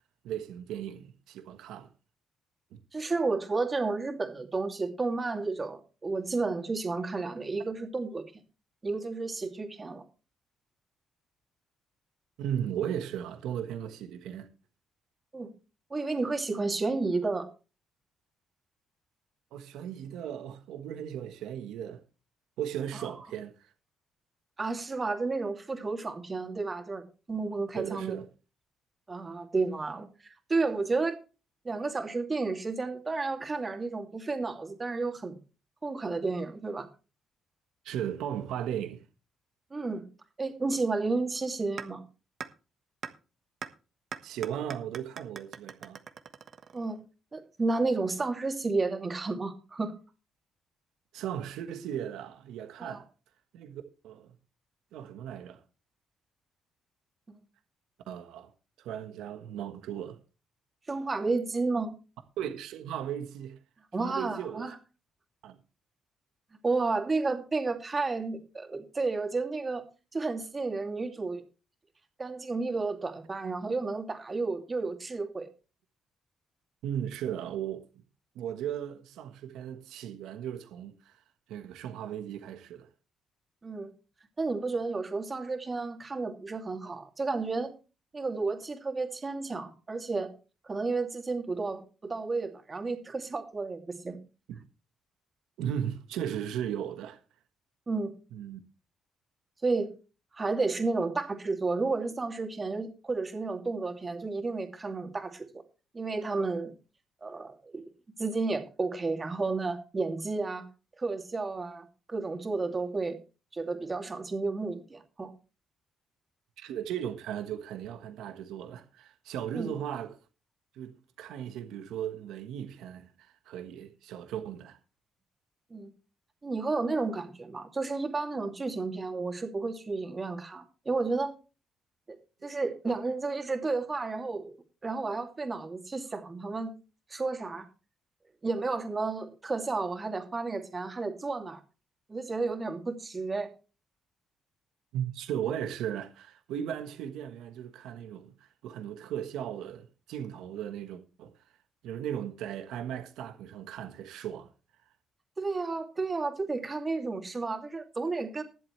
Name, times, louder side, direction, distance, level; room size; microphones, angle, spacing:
voice 1, 0.2-1.9 12.4-14.5 19.5-22.0 22.6-23.5 27.7-28.3 37.8-39.0 44.2-46.0 51.1-53.0 53.5-54.3 54.9-55.6 58.1-58.5 58.8-60.2 62.4-63.6 64.0-64.7 65.4-65.6 76.8-77.8 78.3-81.2 81.5-82.9 94.5-94.6 95.6-97.2 98.3-98.6 116.6-120.1 120.7-124.8 144.9-151.3 151.8-154.5, right 10 dB, 90° right, 1.3 m, -36 dB
voice 2, 2.9-8.2 8.8-10.0 15.3-15.5 15.9-17.5 23.0-23.1 24.6-27.0 27.3-28.2 29.1-30.1 30.5-31.2 31.6-35.4 35.8-36.9 39.7-40.1 40.4-42.0 46.7-47.0 47.3-49.9 52.8-53.0 60.9-61.9 63.9-64.8 66.6-69.8 70.1-71.4 72.2-75.5 83.6-83.9 84.4-87.7 88.1-90.3 90.6-94.2 97.9-98.1 99.6-99.9 100.3-105.5 105.9-106.7 107.2-107.8 108.2-110.6 111.0-113.2 113.5-115.3 119.5-119.7 125.7-125.9 126.4-131.3 132.1-134.6 134.8-136.7 137.1-137.6 138.4-141.6 142.1-143.5 155.4-158.4, right 3 dB, 30° right, 2.6 m, -32 dB
sound 1, 41.8-41.9 42.4-42.5 43.0-43.1 43.6-43.7 44.1-47.0, right 7 dB, 55° right, 1.3 m, -40 dB
20.5 x 7.7 x 3.2 m
cardioid pair, 90°, 0 cm